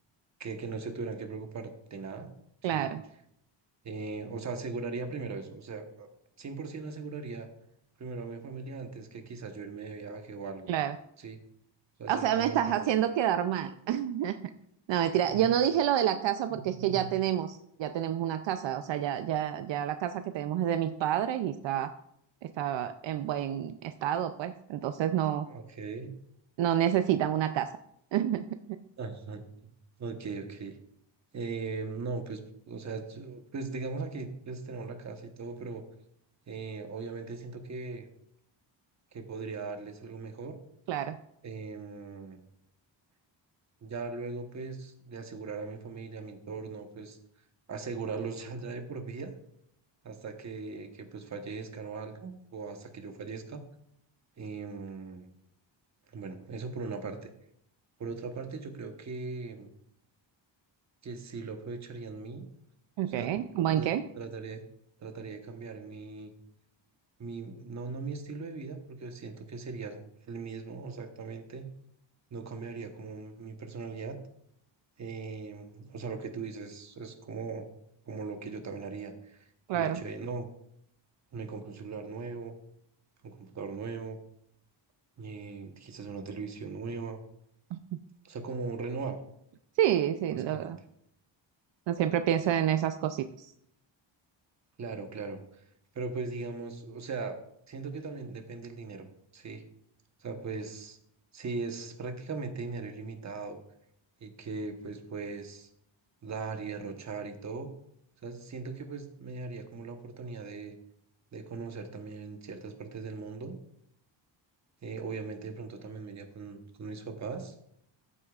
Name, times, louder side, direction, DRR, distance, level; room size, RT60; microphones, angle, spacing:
voice 1, 0.4-2.3 2.7-2.9 3.8-6.1 6.4-7.5 8.0-10.7 11.2-11.4 12.0-12.9 15.3-15.5 16.5-17.1 25.4-26.1 29.0-29.4 30.0-30.8 31.3-32.4 32.7-35.8 36.5-38.1 39.1-40.6 41.4-42.4 43.8-47.2 47.7-49.3 50.0-53.6 54.4-55.2 56.1-57.3 58.0-59.7 61.0-62.4 63.1-63.3 63.7-63.9 64.2-64.6 65.0-66.3 67.2-71.7 72.3-74.2 75.0-77.7 78.1-80.5 81.3-82.5 83.2-84.2 85.2-87.2 88.2-89.2 90.3-90.7 94.8-95.4 95.9-97.4 97.7-99.1 99.3-99.6 100.2-101.0 101.3-103.6 104.2-105.7 106.2-107.7 108.2-110.8 111.3-113.6 114.8-117.5, right 4 dB, 35° right, 6 dB, 1.1 m, -39 dB
voice 2, 2.6-3.0 10.7-11.0 12.1-14.4 14.9-21.9 22.4-25.5 26.6-27.7 28.1-28.5 40.9-41.2 63.0-64.0 79.7-80.0 87.7-87.8 89.8-90.8 91.9-93.5, right 10 dB, 70° right, 9 dB, 0.5 m, -28 dB
14.0 x 8.3 x 2.4 m, 0.74 s
wide cardioid pair, 155°, 46 cm